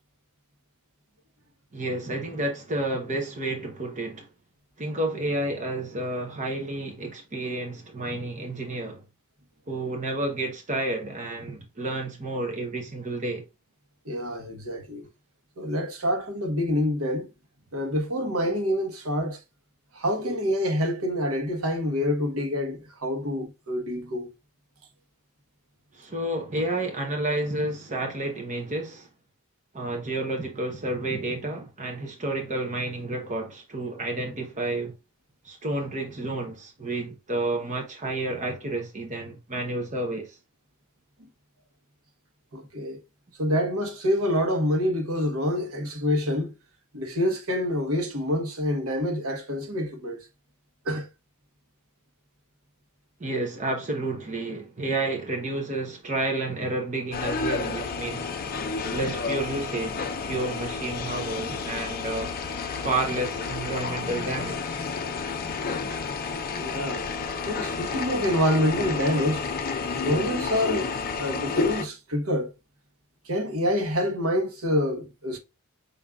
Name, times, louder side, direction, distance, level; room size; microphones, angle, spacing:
voice 1, 1.7-4.3 4.8-9.0 9.7-13.4 25.9-29.1 29.7-35.0 35.4-40.4 53.2-58.3 58.9-62.3 62.8-64.8, right 2 dB, 35° right, 0.8 m, -30 dB
voice 2, 14.0-15.1 15.6-17.3 17.7-19.4 19.9-24.3 42.5-43.0 43.4-46.5 46.9-50.2 50.8-51.1 66.5-67.1 67.4-69.5 69.9-72.5 73.2-75.4, left 1 dB, 70° right, 1.1 m, -27 dB
sound 1, 57.1-71.9, left 4 dB, 40° left, 0.5 m, -31 dB
5.2 x 3.7 x 2.3 m
head